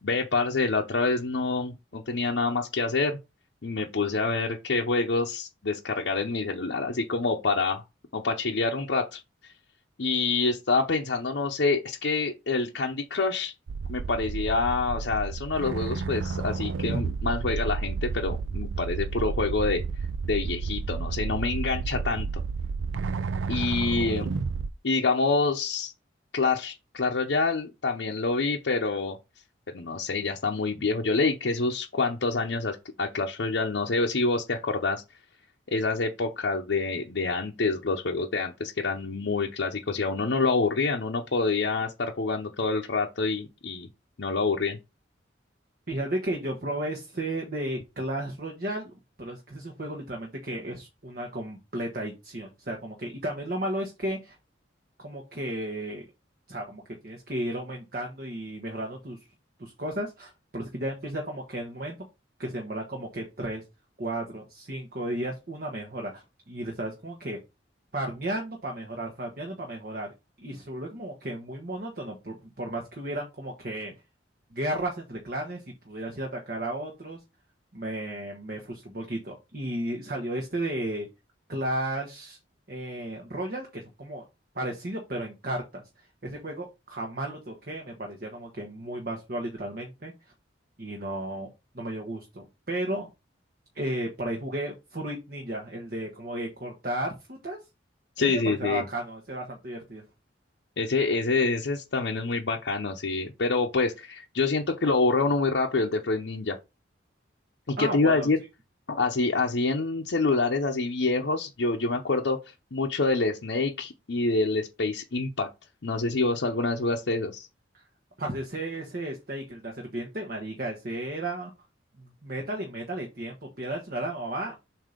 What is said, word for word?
Ve, parce, la otra vez no, no tenía nada más que hacer y me puse a ver qué juegos descargar en mi celular, así como para, como para chilear un rato. Y estaba pensando, no sé, es que el Candy Crush me parecía, o sea, es uno de los juegos, pues, así que más juega la gente, pero me parece puro juego de, de viejito, no sé, no me engancha tanto. Y, y digamos, Clash, Clash Royale también lo vi, pero, pero no sé, ya está muy viejo. Yo leí que sus cuantos años a, a Clash Royale, no sé si vos te acordás esas épocas de, de antes, los juegos de antes que eran muy clásicos y a uno no lo aburrían, uno podía estar jugando todo el rato y, y no lo aburrían. Fíjate que yo probé este de Clash Royale, pero es que ese es un juego literalmente que es una completa adicción. O sea, como que, y también lo malo es que, como que, o sea, como que tienes que ir aumentando y mejorando tus, tus cosas, pero es que ya empieza como que el momento que se demora como que tres, cuatro, cinco días una mejora. Y le estás como que farmeando para mejorar, farmeando para mejorar. Y se vuelve como que muy monótono, por, por más que hubieran como que guerras entre clanes y pudieras ir a atacar a otros, me, me frustró un poquito. Y salió este de Clash eh, Royale, que son como parecido, pero en cartas. Ese juego jamás lo toqué, me parecía como que muy basura literalmente y no, no me dio gusto. Pero eh, por ahí jugué Fruit Ninja, el de como de cortar frutas. Ese Sí, me sí, parecía sí. bacano, ese era bastante divertido. Ese, ese, ese es- también es muy bacano, sí. Pero pues yo siento que lo aburre a uno muy rápido el de Fruit Ninja. ¿Y qué Ah, te iba a bueno, decir? sí. Así, así en celulares así viejos, yo, yo me acuerdo mucho del Snake y del Space Impact. No sé si vos alguna vez jugaste esos. Parce, ese, ese steak, el de la serpiente, marica, ese era métale, métale tiempo, piedra a la mamá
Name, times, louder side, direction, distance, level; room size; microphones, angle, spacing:
voice 1, 0.0-3.2 3.6-7.8 8.1-9.5 10.0-13.5 13.9-19.8 20.3-22.3 23.5-24.3 24.8-25.9 26.3-29.2 29.7-35.0 35.7-43.9 44.2-44.8 98.2-98.8 100.8-106.6 107.7-108.4 108.9-115.5 115.8-117.5, left 3 dB, 70° left, 0.7 m, -27 dB
sound 1, 13.7-24.7, right 5 dB, 85° right, 0.4 m, -31 dB
voice 2, 45.9-48.9 49.2-54.4 55.0-56.1 56.5-59.2 59.6-61.9 62.4-63.6 64.0-67.4 67.9-70.1 70.4-73.9 74.5-77.2 77.7-81.1 81.5-82.4 82.7-84.2 84.5-90.1 90.8-91.5 91.7-93.1 93.7-97.6 98.2-100.0 107.8-108.3 117.7-117.8 118.2-121.5 122.0-124.6, right 1 dB, 50° right, 1.2 m, -34 dB
7.4 x 2.7 x 5.1 m
head